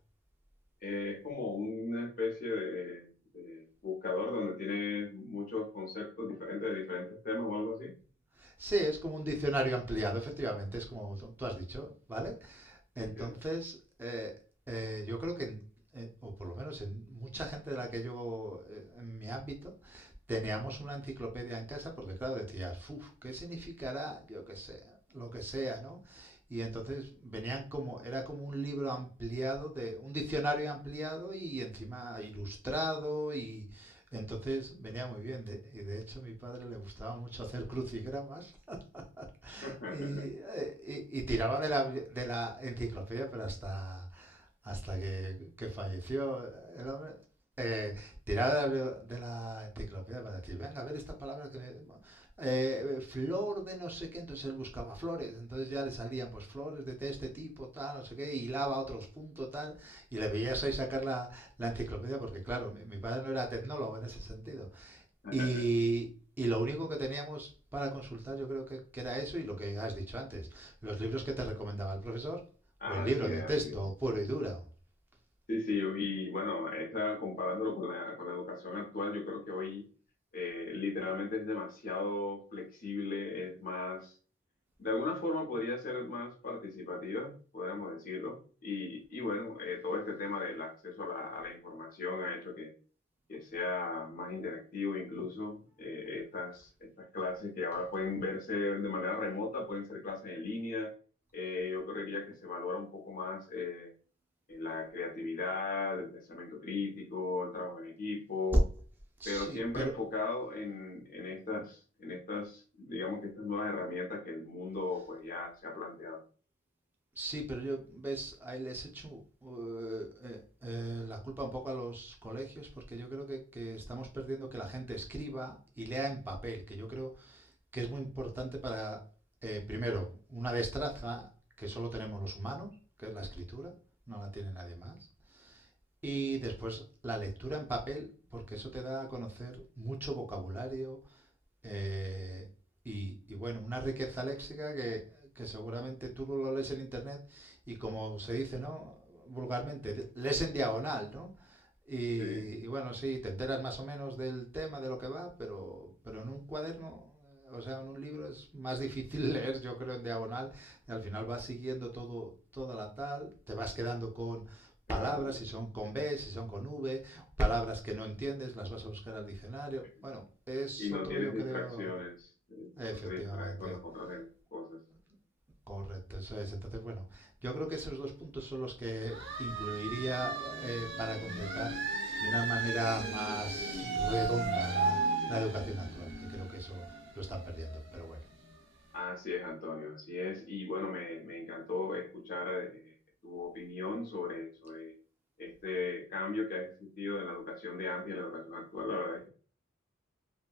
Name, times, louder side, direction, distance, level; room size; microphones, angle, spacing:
voice 1, 0.8-3.1 3.3-7.9 13.0-13.4 39.6-40.3 65.2-65.6 72.8-73.8 75.5-79.9 80.3-84.1 84.8-92.7 93.3-100.9 101.3-103.9 104.5-108.6 109.2-116.2 152.2-152.4 164.9-165.3 170.8-174.8 188.9-192.9 193.2-194.9 195.4-199.3, left 3 dB, 45° left, 0.6 m, -37 dB
voice 2, 8.4-14.3 14.7-15.6 15.9-47.2 47.6-65.0 65.3-66.1 66.4-72.4 72.9-74.7 109.2-109.9 117.2-129.0 129.4-131.3 131.6-133.7 134.1-135.7 136.0-141.2 141.6-142.5 142.8-171.9 172.8-173.8 175.7-188.2, right 1 dB, 10° right, 0.5 m, -37 dB
sound 1, 179.0-188.5, right 3 dB, 65° right, 0.8 m, -35 dB
2.7 x 2.6 x 2.3 m
head